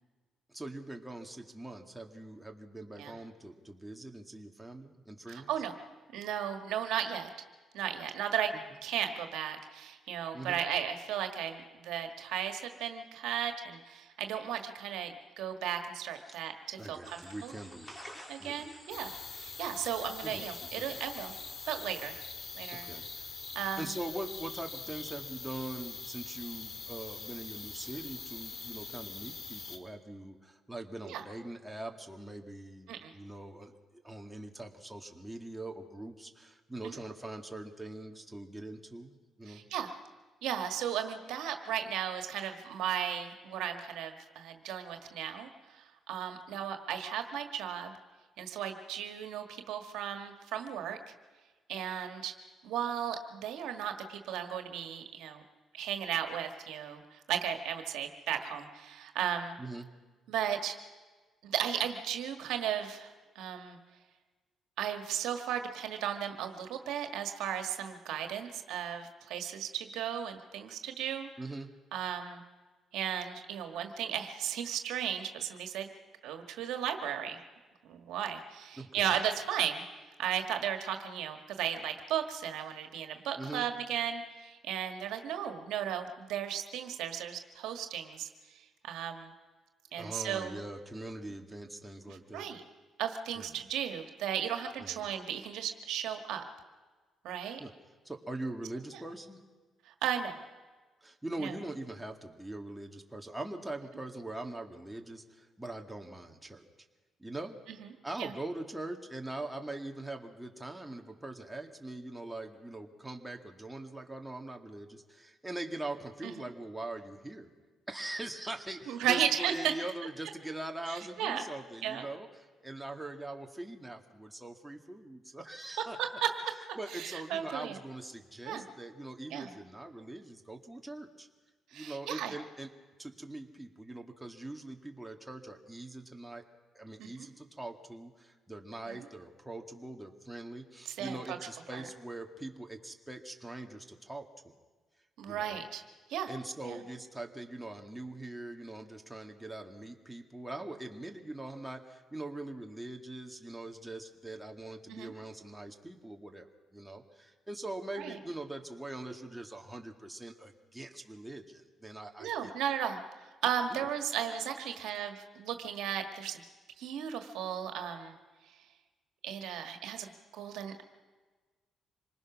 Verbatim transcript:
So you've been gone six months. Have you have you been back Yeah. home to to visit and see your family and Oh, friends? no. No, no, not yet. Not yet. Not that I Okay. can't go back, you know, but I Mhm. I I feel like I'm the ties have been cut, and I don't want to kinda go back and start that to I feel got you. comfortable Rekindle it. again. Yeah. Yeah. Yeah, so I'm gonna, you know, Mhm. it'll I will, but later. Later. Okay. And Um so what what type of things have you done since you uh been in your new city to, you know, kind of meet people? Have you like been on Yeah. dating apps or maybe, Mm-mm. you know, on on any type of social media or groups, you know, Mhm. trying to find certain things to get into, you know? Yeah. Yeah, so, I mean, that right now is kind of my what I'm kind of, uh, dealing with now. Um, now I have my job, and so I do know people from from work, and while they are not the people that I'm going to be, you know, hanging out with, you know, like I I would say back home, um, Mhm. but th I I do kind of, um I've so far depended on them a little bit as far as some guidance of places to go and things to do. Mhm. Um, and, you know, one thing it seems strange, but somebody said, "Go to the library." Why? You Okay. know, that's fine. I thought they were talking, you know, because I like books and I wanted to be in a book Mhm. club again. And they're like, no, no, no. There's things, there's there's postings. Um, and Oh, so yeah, community events, things like that. right, of things to Yeah. do that you don't have to Yeah. join, but you can just show up, right? Yeah. So are you a religious Yeah. person? Uh, no, You know what? You no. don't even have to be a religious person. I'm the type of Mhm, person where I'm not religious, but I don't mind church. You know, mhm, I'll yeah, go to church and I'll, I may even have a good time. And if a person asks me, you know, like, you know, come back or join, it's like, oh, no, I'm not religious. And they get all confused, mhm. like, well, why are you here? It's like just Right? for any other, just to get out of the house and do Yeah, something, you yeah. know? And I heard y'all were feeding afterwards, so free food. So but and so, you Oh, know, I was brilliant. gonna Yeah, suggest that, you know, even yeah, if you're not religious, go to a church. You know, and yeah. and and to, to meet people, you know, because usually people at church are easy to night. I mean, Mhm, easy to talk to. They're nice, mhm. they're approachable, they're friendly. It's the You know, it's a approachable space part. where people expect strangers to talk to them, you know. Right. Yeah, And so yeah. it's type thing, you know, I'm new here, you know, I'm just trying to get out and meet people. And I will admit it, you know, I'm not, you know, really religious, you know, it's just that I wanted to be Mhm. around some nice people or whatever, you know. And so maybe, Right. you know, that's a way, unless you're just a hundred percent against religion, then I, I No, get not that. at all. Um, there Yeah. was I was actually kind of looking at there's a beautiful, um, it, uh, it has a golden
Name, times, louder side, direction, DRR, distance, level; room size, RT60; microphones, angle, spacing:
voice 1, 0.5-5.5 10.3-10.6 16.3-16.4 16.8-18.0 18.4-18.7 20.2-21.0 22.7-23.3 23.8-39.7 59.6-59.9 71.4-71.7 78.8-79.2 83.4-83.7 90.0-92.5 93.3-93.6 94.8-95.1 97.6-97.7 98.0-99.4 101.0-106.6 107.2-107.6 108.0-117.5 117.9-126.0 126.8-131.3 131.7-132.7 133.0-136.4 136.7-144.6 145.2-145.6 146.3-162.5 163.7-163.9 164.8-165.0, right 2 dB, 10° right, 2 dB, 2.0 m, -42 dB
voice 2, 5.3-5.7 6.1-7.3 7.7-8.5 8.8-17.5 18.3-21.3 21.7-22.2 22.5-22.9 23.5-23.9 31.0-31.2 32.9-33.1 36.8-37.0 39.5-39.9 40.4-47.9 48.4-51.0 51.7-52.3 52.6-55.4 55.7-59.6 60.3-60.7 61.4-63.8 64.8-71.3 71.9-72.4 72.9-75.9 76.2-77.4 77.9-79.8 80.2-89.3 89.9-90.5 92.1-92.6 93.0-96.4 97.2-97.6 99.8-100.4 101.4-101.5 107.7-107.9 108.2-108.3 116.2-116.5 118.9-119.7 120.9-121.4 121.8-122.1 125.8-126.3 126.9-127.8 128.4-128.6 129.3-129.5 131.7-132.3 137.0-137.3 138.9-139.1 140.8-141.4 141.7-141.9 145.2-145.8 146.1-146.3 146.6-146.8 154.9-155.1 158.0-158.2 162.2-163.0 163.4-166.4 166.8-168.1 169.2-170.8, right 9 dB, 90° right, 6 dB, 1.5 m, -35 dB
sound 1, 17.0-22.1, equal, 20° left, 3.4 m, -52 dB
sound 2, 18.9-29.8, left 5 dB, 55° left, 2.1 m, -43 dB
26.5 x 20.0 x 6.0 m, 1.3 s
cardioid pair, 90°, 0 cm